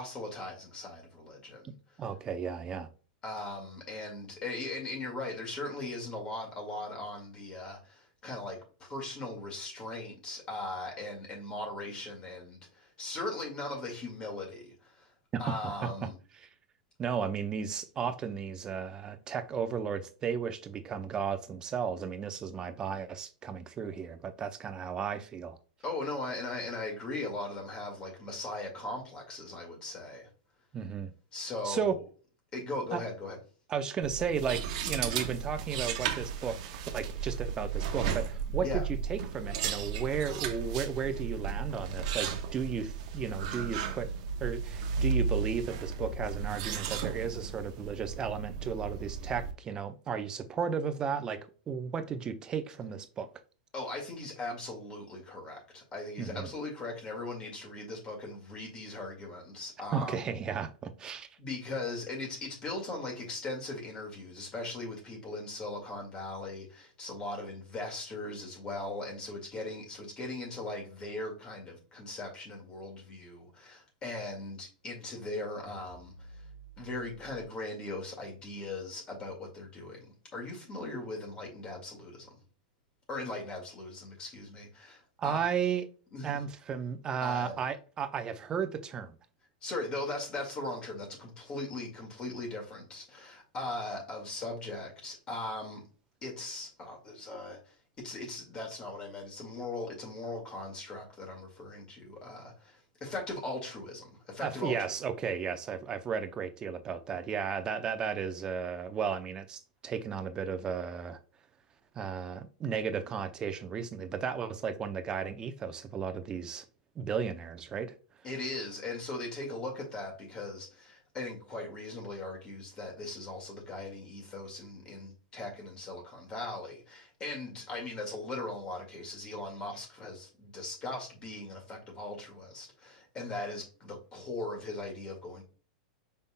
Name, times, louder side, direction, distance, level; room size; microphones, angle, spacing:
voice 1, 0.0-1.8 3.2-15.1 15.4-16.2 25.8-30.3 31.3-32.0 32.5-33.4 38.6-38.9 53.7-60.2 61.4-76.5 76.8-82.4 83.1-85.5 86.1-86.4 87.2-87.6 89.6-95.8 96.2-104.9 118.2-135.4, left 2 dB, 20° left, 1.8 m, -39 dB
voice 2, 2.0-2.9 15.3-16.1 16.4-16.5 17.0-25.6 30.7-31.1 31.6-32.0 32.9-33.0 33.7-44.1 44.4-53.3 56.2-56.5 59.9-61.3 85.2-85.8 86.2-89.2 104.4-111.2 111.9-116.6 117.0-117.9, right 6 dB, 20° right, 0.5 m, -34 dB
sound 1, 34.0-49.5, right 6 dB, 55° right, 0.8 m, -34 dB
sound 2, 75.6-77.5, right 4 dB, 85° right, 0.7 m, -52 dB
5.4 x 3.5 x 2.2 m
supercardioid pair, 155°, 4 cm